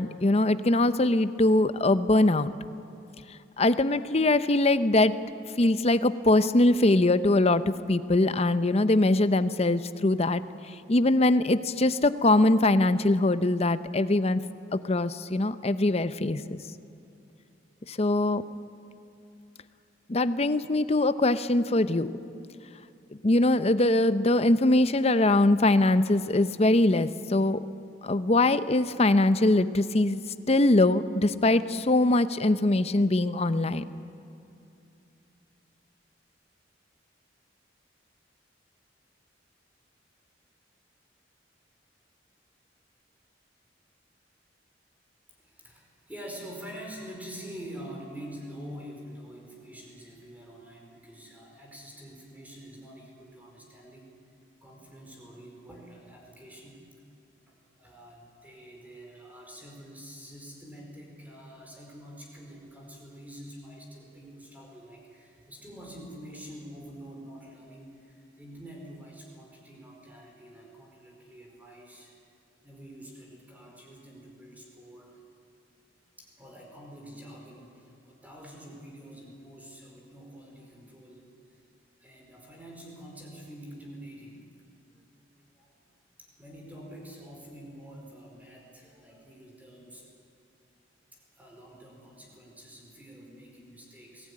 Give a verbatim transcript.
you know it can also lead to a burnout. Ultimately, I feel like that feels like a personal failure to a lot of people, and you know they measure themselves through that, even when it's just a common financial hurdle that everyone f- across, you know everywhere faces. So that brings me to a question for you. You know the the information around finances is very less, so uh, why is financial literacy still low despite so much information being online? Yeah, so financial literacy uh, remains low even though information is everywhere online because uh, access to information is not equal to understanding, confidence, or real world uh, application. Uh, they, there are several systematic, uh, psychological, and cultural reasons why still people struggle. Like there's too much information overload, not learning. The internet provides quantity, not clarity. Like contradictory advice. Never use credit cards. Use them to build score, or like complex jargon, or thousands of videos and posts uh, with no quality control. And uh, financial concepts feel intimidating. Many topics often involve uh, math, like legal terms, uh, long term consequences, and fear of making mistakes.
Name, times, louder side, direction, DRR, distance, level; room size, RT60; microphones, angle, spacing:
voice 1, 0.0-2.5 3.6-5.2 5.6-10.4 10.9-14.4 14.7-16.6 17.9-18.4 20.1-22.1 23.2-27.7 28.0-30.2 30.5-33.9, left 2 dB, 35° left, 13 dB, 0.7 m, -22 dB
voice 2, 45.3-54.1 54.6-56.9 57.5-72.2 72.6-75.2 76.2-81.2 81.5-81.6 82.0-84.5 84.8-85.0 85.5-85.7 86.2-90.0 91.1-94.3, equal, 10° right, -1 dB, 4.8 m, -46 dB
23.0 x 17.5 x 9.9 m, 2.6 s
head